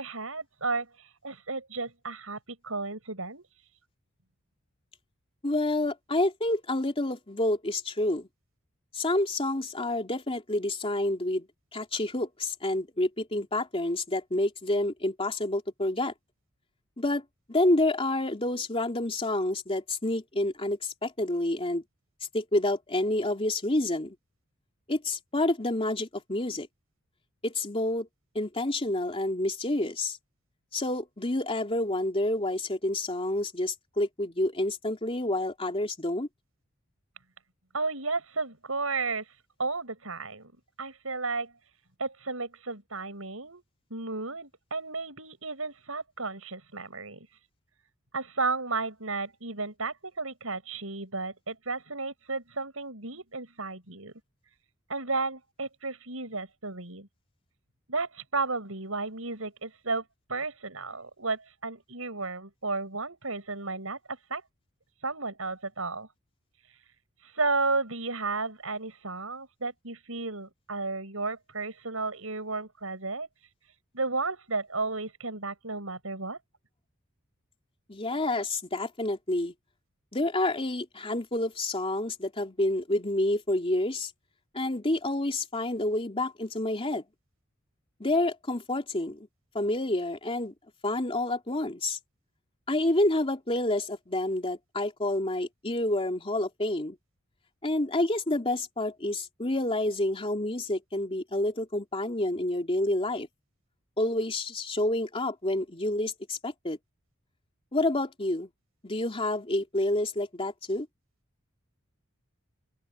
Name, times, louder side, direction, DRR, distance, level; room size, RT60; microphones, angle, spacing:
voice 1, 0.0-3.4 37.7-39.2 39.6-40.5 40.8-41.5 42.0-43.6 43.9-47.3 48.1-54.1 54.9-57.1 57.9-60.0 60.3-64.4 65.0-66.1 67.2-73.3 73.9-76.4, right 3 dB, 90° right, 6.9 m, -33 dB
voice 2, 5.4-8.3 8.9-16.1 17.0-21.8 22.3-24.2 24.9-26.7 27.4-28.1 28.3-30.2 30.7-36.3 77.9-79.5 80.1-84.1 84.5-87.0 88.0-89.3 89.5-90.5 90.8-92.0 92.7-97.0 97.6-103.3 104.0-106.8 107.7-108.5 108.8-110.9, left 1 dB, 30° left, 2.9 m, -28 dB
open air
head